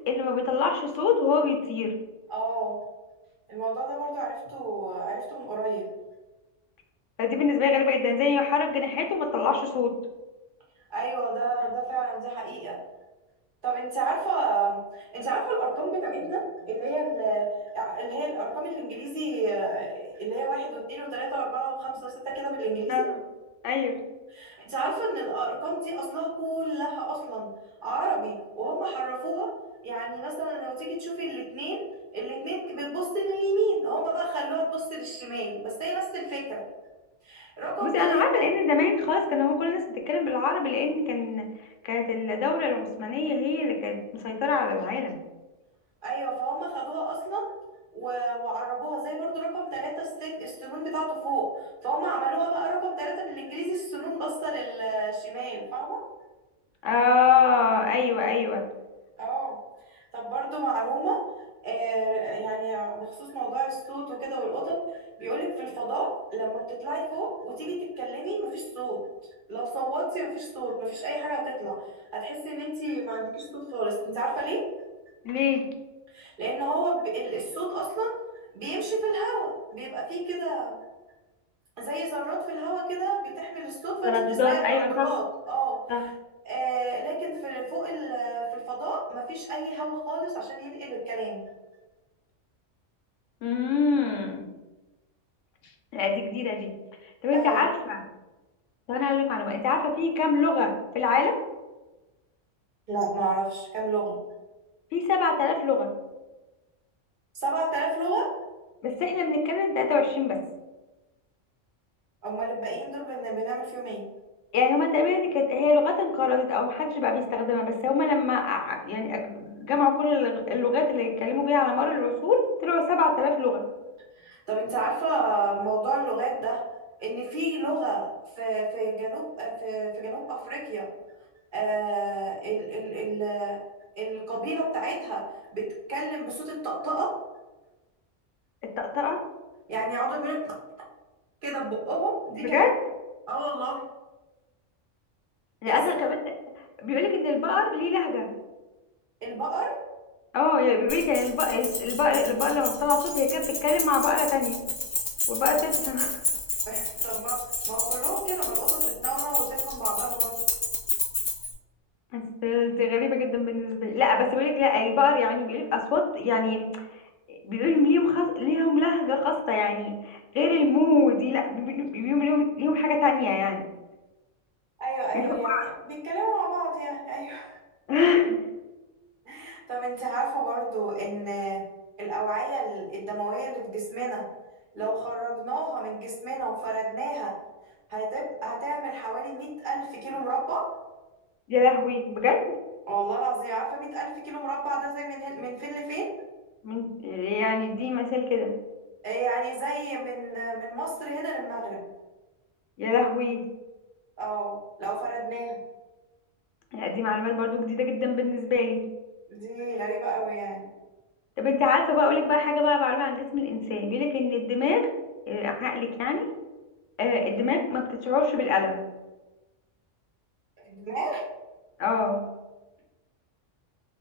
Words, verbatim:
انه ما بيطلعش صوت وهو بيطير. اه، الموضوع ده برضه عرفته عرفته من قريب. فدي بالنسبه لي غريبه جدا، زي يحرك جناحاته وما تطلعش صوت. ايوه، ده ده فعلا دي حقيقة. طب انت عارفة انت عارفة الارقام بتاعتنا، اللي هي ال- اللي هي الارقام الانجليزي، اللي هي واحد واثنين وثلاثة واربعة وخمسة وستة كده بالانجليزي. اه. ايوه. انت عارفة ان الارقام دي اصلها كلها اصلا عربي وهم حرفوها؟ يعني مثلا لو تيجي تشوفي الاثنين الاثنين بتبص لليمين، هم بقى خلوها تبص للشمال، بس هي نفس الفكرة. رقم بصي انا عارفه ثلاثة. لان زمان خلاص كان هو كل الناس بتتكلم بالعربي، لان كان كانت الدوله العثمانيه هي اللي كانت مسيطره على العالم. ايوه، فهم خدوها اصلا و- وعربوها زي برضو رقم ثلاثة، الست السنون بتاعته فوق، فهم عملوها بقى رقم ثلاثة بالانجليزي، السنون باصة للشمال، فاهمة؟ اه ايوه ايوه. اه. طب برضو معلومة، آه يعني بخصوص موضوع الصوت وكده والقطط، بيقولك في الفضاء لما بتطلعي فوق وتيجي تتكلمي مفيش صوت، لو صوتي مفيش صوت، مفيش اي حاجة هتطلع، هتحسي ان انتي ما عندكيش صوت خالص. انت عارفة ليه؟ ليه؟ لان هو ب- ال- الصوت اصلا بيمشي في الهواء، بيبقى فيه كده زي ذرات في الهواء كده بتحمل الصوت، فانت ترددات، بتسمعي ايوه صح. ترددات. اه. صح. آه، لكن في فوق ال- في الفضاء مفيش اي هواء خالص عشان ينقل الكلام. امم لا دي جديده دي. طب انت ايوه. عارفه، طب انا هقول لك معلومه، انت عارفه في كام لغه في العالم؟ لا، ما اعرفش كام لغة. في سبعة آلاف لغه. سبعة آلاف لغة؟ بس احنا بنتكلم تلاتة وعشرين بس. امال الباقيين دول بن- بنعمل فيهم ايه؟ يعني هما تقريبا دي كانت هي لغات انقرضت او محدش بقى بيستخدمها، بس هما لما ع- يعني أج- جمعوا كل اللغ- اللغات اللي اتكلموا بيها على مر العصور طلعوا سبعة آلاف لغة. طب انت عارفة موضوع اللغات ده، ان في لغة في في جنوب في في جنوب افريقيا، آه ال ال ال القبيلة بتاعتها بتتكلم بصوت الطقطقة. الطقطقة؟ يعني يقعدوا يقولوا طق كده ببقهم، دي كانت. بجد؟ اه والله. يعني اصلا اسم كمان بيقولك ان البقر ليه لهجة. البقر. اه يعني بيقولك ان البقر البقر البقر لما بتطلع صوت هي كانت بتتكلم مع بقرة تانية والبقرة تفهم. طب ما ما هو كلهم كده، ما القطط بتنونو وتفهم بعضها برضه. بس دي غريبة جدا بالنسبة لي. لا بس بيقولك لا البقر يعني بيقولك اصوات يعني بيقولوا ليهم خاص، ليهم لهجة خاصة يعني غير المو دي، لا بيقولوا بيقولوا ليهم ليهم حاجة تانية يعني. ايوه مش ايوه، يعني بيتكلموا مع بعض يعني، ايوه. طب انت عارفة برضو ان الأوعية الدموية اللي في جسمنا لو خرجناها من جسمنا وفردناها هتبقى هتعمل حوالي مئة ألف كيلو مربع؟ يا لهوي بجد. والله العظيم. عارفة مئة ألف كيلو مربع ده زي من من فين لفين؟ من يعني دي مثال كده. يعني زي من من مصر هنا للمغرب. يا لهوي. اه، لو فردناها. لا دي معلومات برضو جديدة جدا بالنسبة لي. دي غريبة قوي يعني. طب انت عارفة بقى اقولك بقى حاجة بقى معلومة عن جسم الانسان، بيقولك ان الدماغ آه، عقلك يعني آه، الدماغ ما بتشعرش بالألم. الدماغ. اه.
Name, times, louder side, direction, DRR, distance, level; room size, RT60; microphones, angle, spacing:
voice 1, 0.1-1.9 7.2-9.9 22.9-23.1 23.6-24.0 37.8-41.5 41.8-45.2 56.8-58.6 75.2-75.7 84.0-85.1 85.9-86.0 93.4-94.5 95.9-96.7 97.2-98.0 98.9-101.4 104.9-105.9 108.8-110.4 114.5-123.6 138.6-139.2 142.4-142.7 145.6-146.2 146.6-148.3 150.3-154.6 155.3-156.2 162.1-166.7 167.3-173.7 175.1-175.6 177.9-178.4 191.5-192.6 196.6-198.5 202.8-203.4 206.7-208.9 211.4-214.9 215.3-216.3 217.0-218.8 221.8-222.3, left 4 dB, 75° left, 3 dB, 0.9 m, -24 dB
voice 2, 2.3-2.8 3.5-5.9 10.9-12.8 13.6-17.5 17.7-23.1 24.3-27.5 27.8-29.5 29.8-31.8 32.1-36.6 37.3-38.4 46.0-47.5 47.9-51.5 51.8-56.0 59.2-59.6 59.9-61.2 61.6-69.0 69.5-71.8 72.1-74.6 76.1-78.1 78.5-80.7 81.8-84.1 84.4-85.8 86.4-91.4 97.3-97.7 102.9-104.2 107.3-108.3 112.2-114.0 124.2-126.6 127.0-128.1 128.4-130.9 131.5-133.6 134.0-135.2 135.5-135.6 135.9-137.1 139.7-140.5 141.4-142.6 143.3-143.8 145.6-145.8 149.2-149.7 156.7-157.4 157.7-160.4 174.8-177.6 179.2-181.6 182.0-184.3 184.7-187.3 187.9-190.6 192.9-196.1 199.0-201.9 204.2-205.6 209.3-210.7 220.6-221.2, right 2 dB, 45° right, -4 dB, 1.1 m, -30 dB
Keys jangling, 150.9-161.5, left 3 dB, 35° left, 0.5 m, -29 dB
2.6 x 2.4 x 3.7 m, 1.1 s
omnidirectional pair, 1.3 m